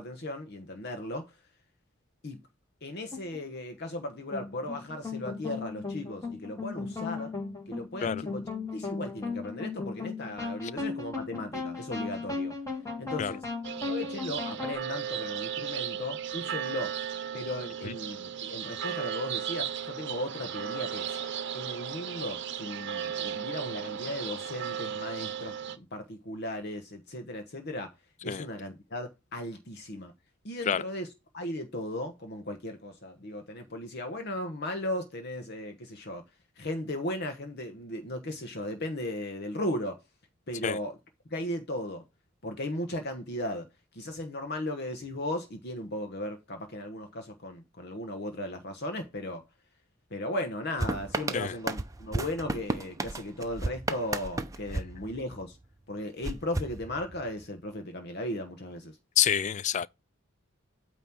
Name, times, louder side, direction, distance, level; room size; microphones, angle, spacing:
voice 1, 0.0-1.4 2.2-2.4 2.8-7.3 7.7-12.5 13.0-13.4 13.8-16.9 17.3-21.2 21.5-27.9 28.2-30.1 30.4-31.1 31.3-36.2 36.6-40.0 40.5-41.0 41.3-42.0 42.4-43.7 43.9-49.4 50.1-55.6 55.9-59.0, left 1 dB, 50° left, 1.1 m, -36 dB
sound 1, 3.1-3.4 4.3-14.8, left 4 dB, 15° left, 2.2 m, -36 dB
Easter Morning Birds & Bells, 13.6-25.8, right 8 dB, 55° right, 0.9 m, -35 dB
sound 2, 50.8-55.7 56.2-57.5, right 2 dB, 15° right, 0.7 m, -34 dB
voice 2, 59.2-59.9, left 9 dB, 35° left, 0.3 m, -27 dB
9.0 x 3.1 x 6.0 m
head